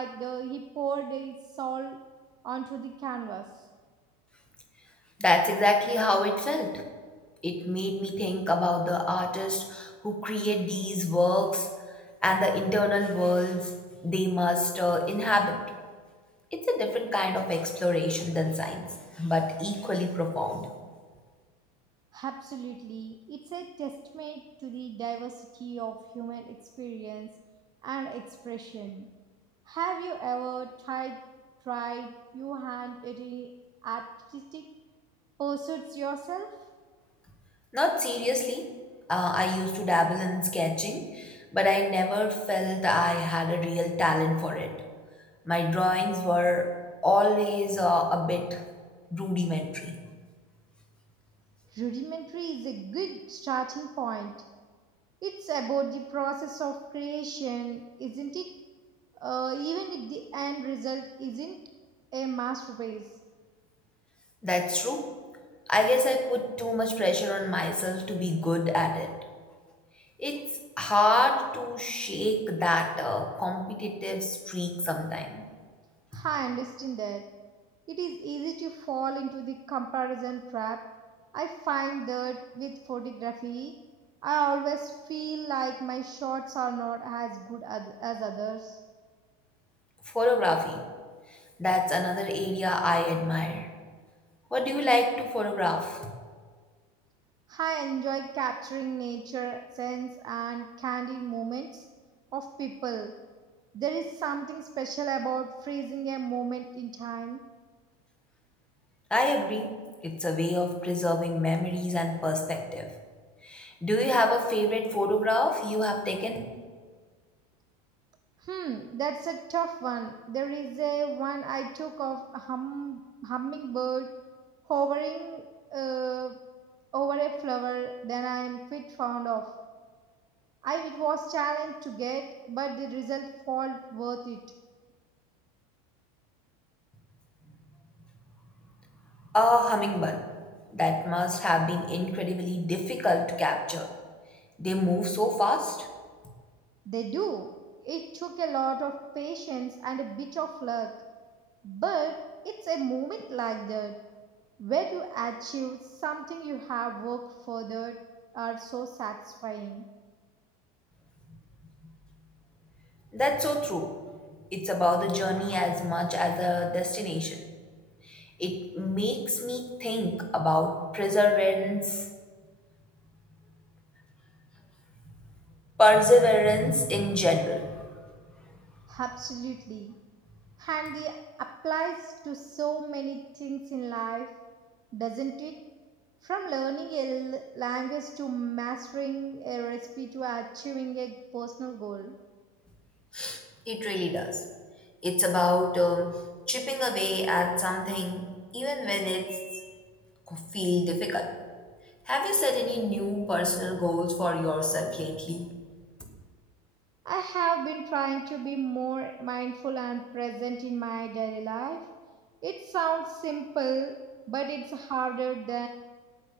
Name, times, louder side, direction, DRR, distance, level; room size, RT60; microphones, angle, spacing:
voice 1, 0.0-2.0 2.4-3.7 22.1-27.3 27.8-29.1 29.7-31.2 31.6-33.5 33.8-34.6 35.4-36.6 51.7-54.3 55.2-58.5 59.2-61.6 62.1-63.2 76.1-77.2 77.9-80.8 81.3-83.7 84.2-88.8 97.5-101.8 102.3-103.1 103.7-107.4 118.4-124.1 124.7-125.4 125.7-126.4 126.9-129.5 130.6-134.4 146.9-147.5 147.8-150.9 151.6-152.2 152.4-154.0 154.6-158.0 158.3-159.8 178.9-179.9 180.6-184.3 184.9-185.5 186.2-192.1 207.1-211.9 212.4-214.0 214.3-215.7, right 8 dB, 20° right, 9 dB, 0.5 m, -33 dB
voice 2, 5.2-6.8 7.4-13.7 14.0-15.6 16.5-18.8 19.1-20.7 37.7-38.7 39.1-44.7 45.4-46.7 47.0-48.6 49.1-50.0 64.4-65.1 65.7-69.1 70.2-70.4 70.8-75.4 90.1-90.8 91.6-93.7 94.5-96.0 109.1-109.7 110.0-112.9 113.4-116.5 139.3-140.2 140.7-143.9 144.6-145.9 163.1-163.9 164.5-167.4 168.0-172.1 175.8-177.8 193.1-193.4 193.7-194.4 195.0-196.2 196.5-199.6 200.3-201.3 202.1-205.5, left 1 dB, 5° left, 3 dB, 1.5 m, -27 dB
17.5 x 8.7 x 5.5 m, 1.5 s
supercardioid pair, 160°, 19 cm